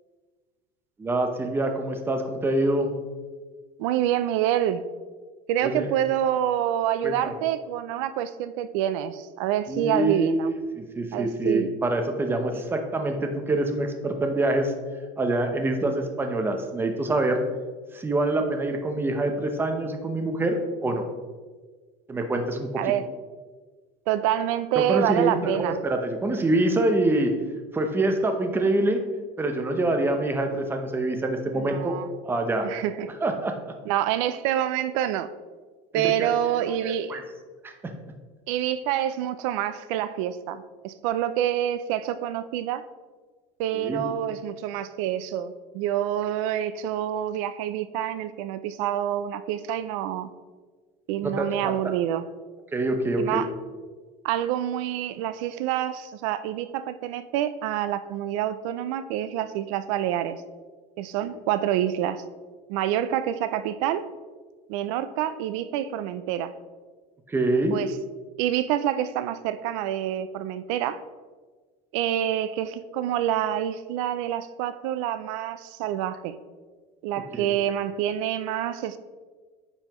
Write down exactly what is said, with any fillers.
Hola Silvia, ¿cómo estás? ¿Cómo te ha ido? Muy bien, Miguel. Creo que Oye, puedo cuéntame. ayudarte con una cuestión que tienes. A ver si adivino. Sí, sí, sí, A sí, ver sí. si... Para eso te llamo. Es exactamente tú que eres una experta en viajes allá en Islas Españolas. Necesito saber si vale la pena ir con mi hija de tres años y con mi mujer o no. Que me cuentes un A poquito. ver, Yo totalmente conocí, vale la como, pena. espérate, yo conocí Ibiza y fue fiesta, fue increíble, pero yo no llevaría a mi hija de tres años a Ibiza en este momento No. allá. No, en este momento no. Dime qué hay que Pero hacer Ibi- después. Ibiza es mucho más que la fiesta. Es por lo que se ha hecho conocida, pero Sí. es mucho más que eso. Yo he hecho viaje a Ibiza en el que no he pisado una fiesta y no, y No te no hace me he falta. aburrido. Ok, ok, ok. Encima, algo muy, las islas, o sea, Ibiza pertenece a la comunidad autónoma que es las Islas Baleares, que son cuatro islas. Mallorca, que es la capital, Menorca, Ibiza y Formentera. Ok. Pues Ibiza es la que está más cercana de Formentera, eh, que es como la isla de las cuatro la más salvaje, la Ok. que mantiene más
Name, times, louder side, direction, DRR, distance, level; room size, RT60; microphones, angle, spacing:
voice 1, 1.0-2.9 5.6-5.9 7.0-7.3 9.7-14.7 15.2-17.4 17.9-21.1 22.1-22.9 24.9-27.3 27.7-29.0 29.4-31.9 32.2-32.7 33.2-33.7 35.9-36.3 36.8-37.2 37.6-37.7 43.7-44.0 51.2-51.7 52.7-53.5 61.2-61.3 67.3-67.7 77.3-77.5, right 2 dB, 15° right, 5 dB, 0.8 m, -25 dB
voice 2, 3.8-4.8 5.5-10.5 11.1-11.7 12.5-12.6 22.8-23.0 24.1-25.8 31.5-32.1 32.6-33.1 33.9-35.3 35.9-37.3 38.5-42.8 43.6-50.3 51.1-52.2 53.2-53.5 54.2-60.4 61.0-62.2 62.7-64.0 64.7-66.5 67.7-67.9 68.4-71.0 71.9-76.4 77.0-79.0, right 11 dB, 85° right, 13 dB, 0.4 m, -27 dB
9.0 x 5.6 x 3.0 m, 1.4 s
cardioid pair, 140°, 16 cm